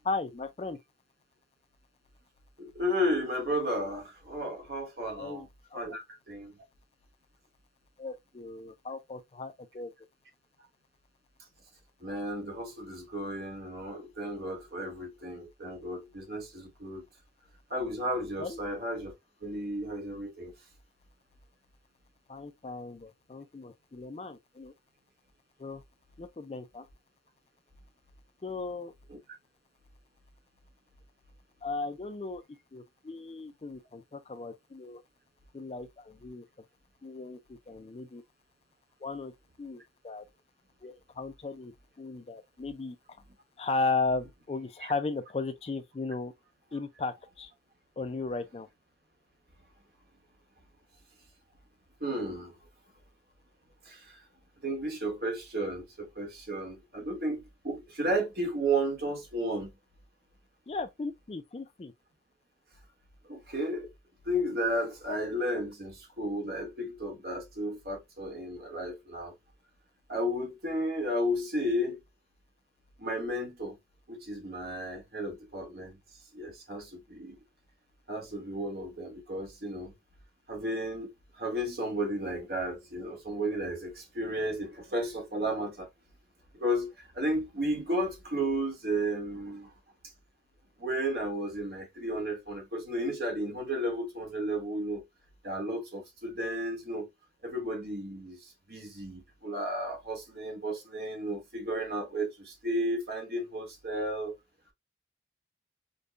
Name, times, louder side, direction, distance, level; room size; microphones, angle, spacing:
voice 1, 0.0-0.8 5.2-5.8 8.0-9.9 18.4-18.6 22.3-24.7 25.6-25.8 26.2-26.9 28.4-28.9 31.6-32.4 32.7-35.0 35.5-36.4 37.0-38.2 39.0-39.3 39.6-40.2 40.8-41.7 42.0-43.0 43.6-46.3 46.7-47.5 48.0-48.7 60.7-61.9, left 3 dB, 35° left, 0.4 m, -36 dB
voice 2, 2.6-5.4 5.7-6.6 12.0-17.0 17.7-19.1 19.4-20.5 29.1-29.2 52.0-52.5 53.8-54.2 54.6-59.7 63.3-63.9 64.2-69.3 70.1-72.0 73.0-73.8 74.1-76.0 76.3-77.4 78.1-79.9 80.5-81.1 81.4-85.9 86.5-89.7 90.8-95.0 95.4-97.1 97.4-104.3, equal, 60° right, 1.3 m, -33 dB
5.2 x 2.2 x 2.4 m
head